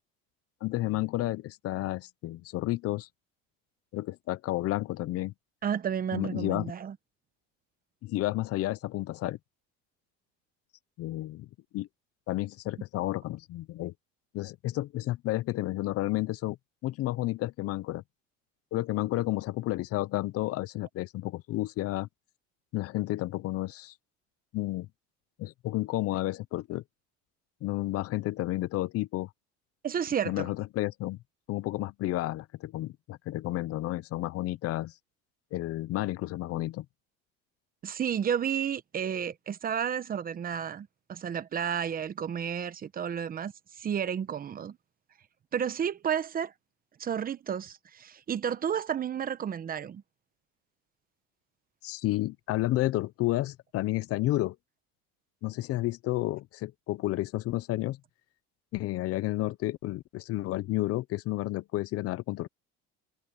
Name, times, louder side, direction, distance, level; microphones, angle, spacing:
voice 1, 0.6-3.1 3.9-5.3 6.1-6.7 8.0-9.4 11.0-11.5 11.7-11.9 12.3-13.9 14.3-16.6 16.8-18.0 18.7-22.1 22.7-23.9 24.5-24.9 25.4-26.8 27.6-29.3 30.3-31.2 31.5-34.9 35.5-36.8 51.8-54.6 55.4-58.0 58.7-62.5, left 17 dB, 50° left, 0.7 m, -31 dB
voice 2, 5.6-7.0 29.8-30.5 37.8-44.8 45.5-46.5 47.0-50.0, right 8 dB, 30° right, 0.9 m, -32 dB
cardioid pair, 130°, 29 cm